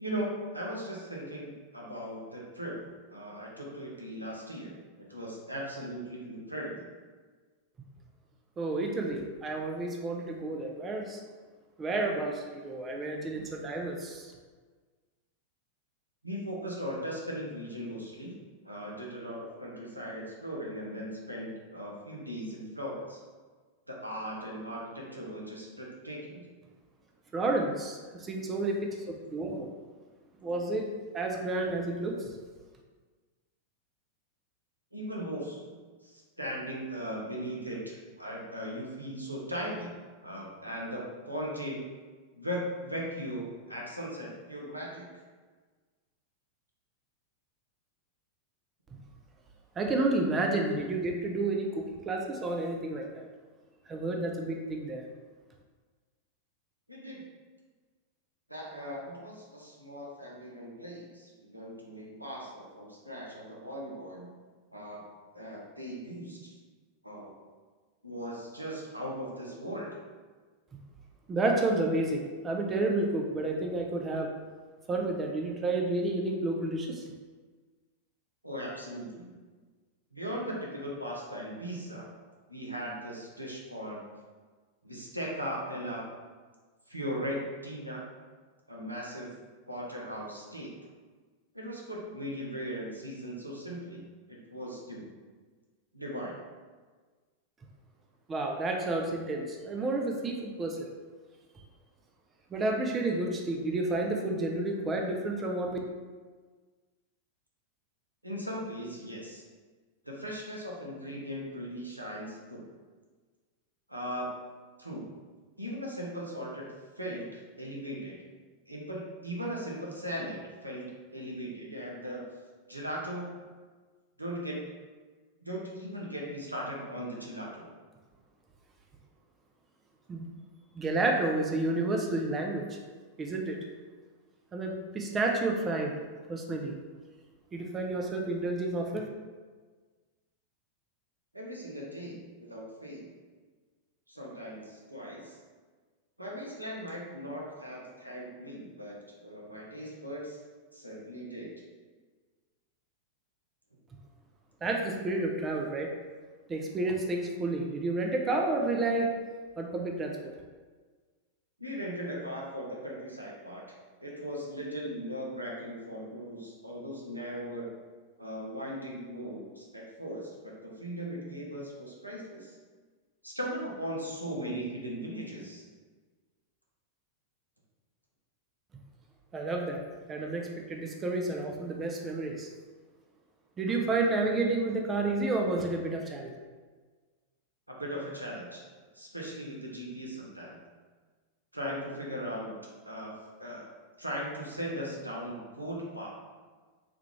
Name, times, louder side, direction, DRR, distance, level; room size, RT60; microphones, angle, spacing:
voice 1, 0.0-6.8 16.2-18.3 18.6-23.2 23.9-26.4 34.9-35.7 36.0-39.9 40.2-41.8 42.3-45.1 56.9-57.2 58.5-64.3 64.7-65.0 65.3-66.5 67.0-67.3 68.0-70.0 78.4-79.3 80.1-82.1 82.5-84.0 84.8-86.1 86.9-88.1 88.7-89.3 89.7-90.7 91.5-94.0 94.3-95.1 95.9-96.3 108.2-109.4 110.0-112.6 113.9-114.3 114.8-115.0 115.6-116.7 117.0-118.2 118.7-122.2 122.7-123.3 124.2-124.6 125.4-127.7 141.3-143.1 144.1-145.4 146.2-150.4 150.7-151.5 161.6-167.7 168.2-172.6 173.2-175.6 187.7-188.6 188.9-190.6 191.5-193.1 193.4-193.7 194.0-196.1, equal, 90° right, -3 dB, 0.6 m, -38 dB
voice 2, 8.6-11.2 11.8-14.3 27.3-29.7 30.4-32.3 49.8-53.2 53.9-55.0 71.3-74.3 74.9-77.0 98.3-100.9 102.5-105.8 130.1-130.3 130.7-132.8 133.2-133.6 134.5-135.9 136.3-136.7 137.5-139.1 154.6-155.9 156.5-159.2 159.6-160.3 179.3-179.8 180.1-182.5 183.6-186.3, right 2 dB, 20° right, 1 dB, 0.4 m, -30 dB
3.4 x 2.3 x 3.0 m, 1.4 s
figure-of-eight pair, 90°, 0 cm